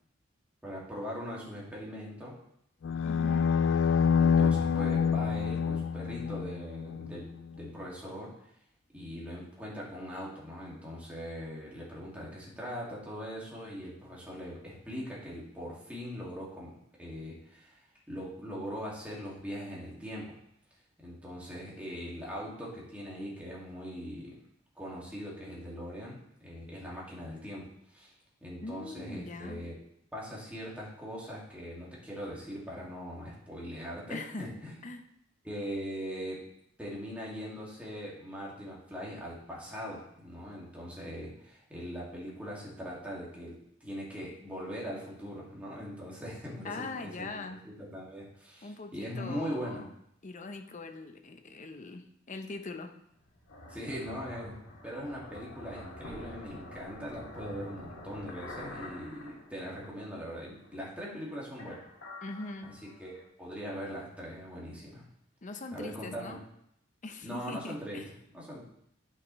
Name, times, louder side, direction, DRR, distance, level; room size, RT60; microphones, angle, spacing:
voice 1, 0.6-2.4 4.2-8.3 8.9-16.7 17.0-20.3 21.0-24.4 24.8-28.1 28.4-29.8 30.1-34.7 35.4-36.5 36.8-49.8 53.7-61.9 62.6-62.7 63.0-63.1 63.4-65.0 65.7-66.4 67.2-68.0 68.3-68.6, equal, 5° right, -6 dB, 2.1 m, -41 dB
sound 1, 2.8-7.1, left 6 dB, 65° left, 0.3 m, -27 dB
voice 2, 3.0-3.5 28.6-29.6 34.1-34.5 34.8-35.1 46.6-47.6 48.6-49.9 50.2-52.9 62.2-62.8 65.4-66.4 67.0-68.1, left 3 dB, 40° left, 6 dB, 0.7 m, -41 dB
sound 2, 53.1-60.0 60.4-61.2 61.5-63.2, left 1 dB, 90° left, 1.9 m, -47 dB
9.5 x 6.1 x 3.1 m, 0.75 s
head